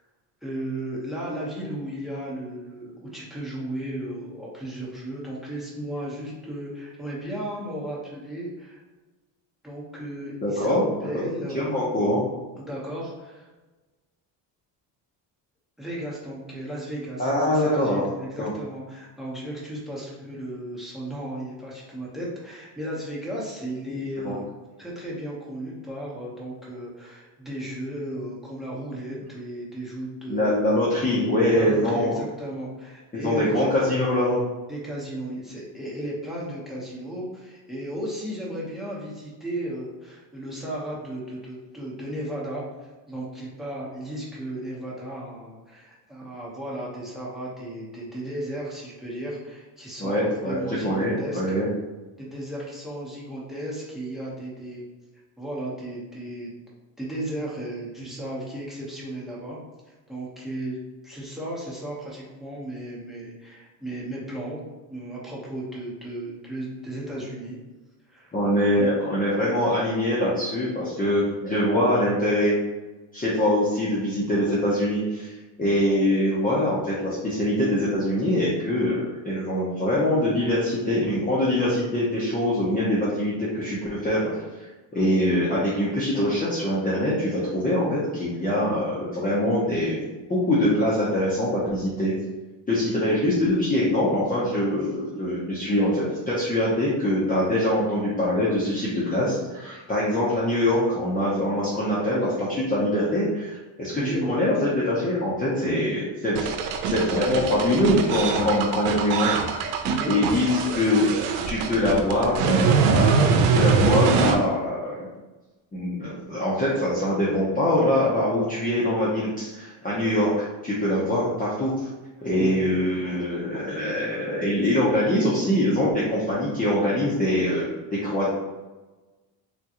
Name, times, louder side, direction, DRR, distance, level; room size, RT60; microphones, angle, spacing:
voice 1, 0.4-8.8 9.6-11.6 12.6-13.5 15.8-24.5 24.8-30.6 31.5-33.7 34.7-51.4 52.2-54.9 55.4-56.5 57.0-59.6 59.9-60.8 61.0-64.6 64.9-67.6 68.1-68.3 68.8-68.9 103.9-104.4 105.5-106.0 109.8-110.3 122.3-122.7, right 1 dB, ahead, -5 dB, 1.1 m, -34 dB
voice 2, 10.4-10.8 11.5-12.2 17.2-18.0 18.4-18.5 23.9-24.0 24.2-24.4 30.3-32.2 33.1-34.4 50.0-51.7 68.3-72.6 73.1-75.3 75.6-84.3 84.6-90.0 90.3-92.1 92.7-106.6 106.9-109.3 110.1-111.1 111.5-115.1 115.7-121.7 122.2-127.7 128.0-128.3, left 1 dB, 15° left, -7 dB, 0.7 m, -23 dB
sound 1, 106.4-114.4, right 5 dB, 85° right, 0.6 m, -23 dB
3.7 x 2.4 x 2.9 m, 1.2 s
cardioid pair, 100°, 49 cm